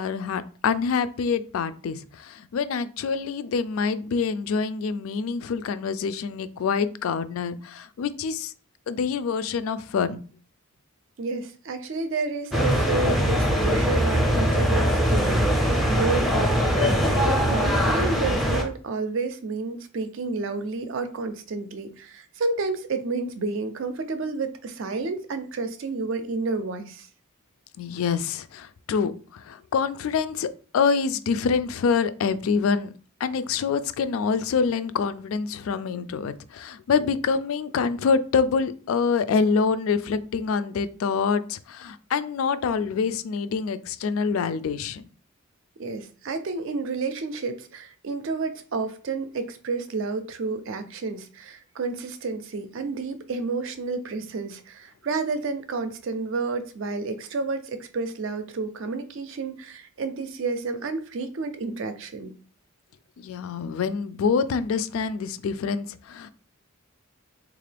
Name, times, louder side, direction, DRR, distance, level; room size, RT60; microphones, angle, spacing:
voice 1, 0.0-8.5 8.9-10.2 17.3-17.4 27.8-32.9 33.2-45.1 63.2-66.3, left 5 dB, 75° left, 13 dB, 0.3 m, -26 dB
voice 2, 11.2-27.1 45.8-62.3, right 3 dB, 65° right, 9 dB, 0.4 m, -30 dB
sound 1, 12.5-18.6, equal, ahead, 0.5 m, -22 dB
3.6 x 2.4 x 3.3 m, 0.40 s
head